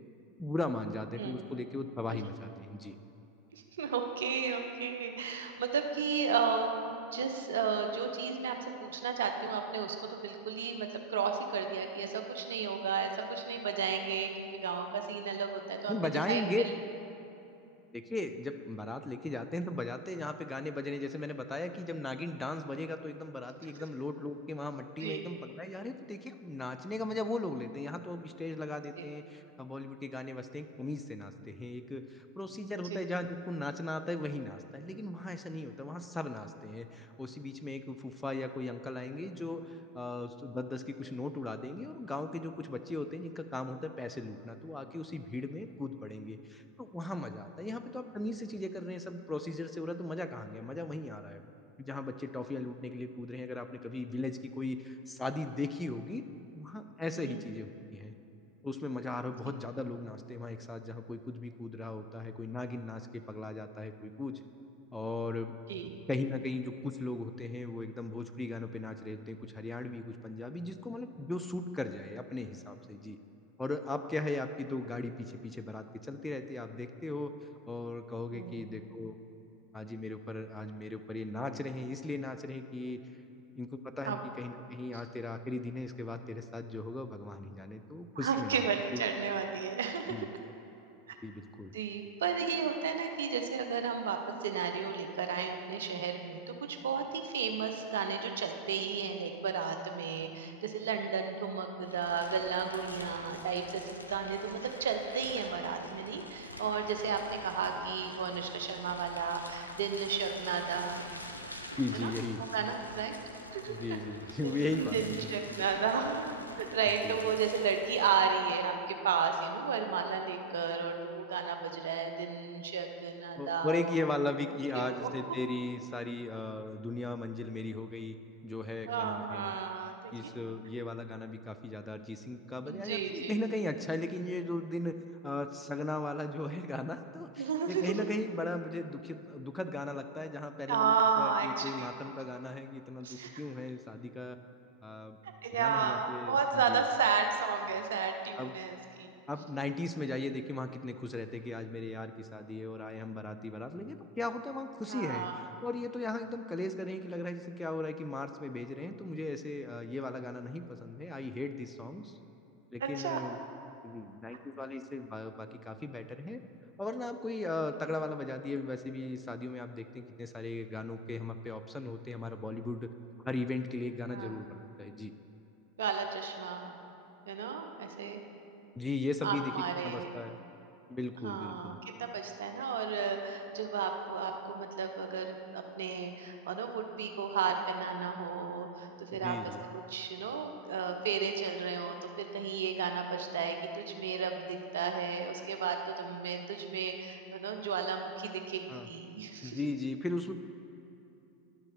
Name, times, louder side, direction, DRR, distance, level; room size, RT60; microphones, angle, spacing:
voice 1, 0.4-3.0 15.9-16.6 17.9-51.4 51.8-56.2 56.5-58.2 58.6-64.4 64.9-65.6 66.1-73.2 73.6-77.3 77.7-79.2 79.7-83.0 83.5-88.6 88.9-89.0 90.1-90.3 91.2-91.7 111.8-112.4 113.7-115.3 117.0-117.3 123.4-128.2 128.4-129.5 130.1-134.9 135.2-144.4 144.8-145.2 145.5-146.8 148.4-148.5 149.3-162.2 162.7-163.4 163.8-166.4 166.8-172.9 173.2-175.1 178.8-179.5 179.8-180.4 180.9-181.8 189.2-189.6 198.7-198.9 199.4-200.3, left 2 dB, 10° left, 7 dB, 0.4 m, -38 dB
voice 2, 3.5-6.7 7.1-15.9 16.3-16.4 25.0-25.2 29.0-29.1 57.2-57.4 65.7-65.9 78.3-78.6 84.1-84.2 88.2-90.3 91.1-91.2 91.7-96.4 96.7-111.0 111.9-112.1 112.5-113.1 113.5-113.7 114.4-116.2 116.6-124.0 124.7-125.1 128.9-130.3 132.7-133.3 137.4-137.9 140.7-141.9 143.0-143.4 145.2-149.1 154.9-155.4 162.8-163.2 174.1-174.3 175.8-176.8 177.3-178.2 179.2-180.1 181.2-189.4 189.9-199.6, right 6 dB, 65° right, 6 dB, 0.5 m, -33 dB
sound 1, 101.8-118.1, left 1 dB, 90° left, 0.4 m, -46 dB
11.0 x 4.8 x 4.2 m, 2.8 s
figure-of-eight pair, 85°, 0 cm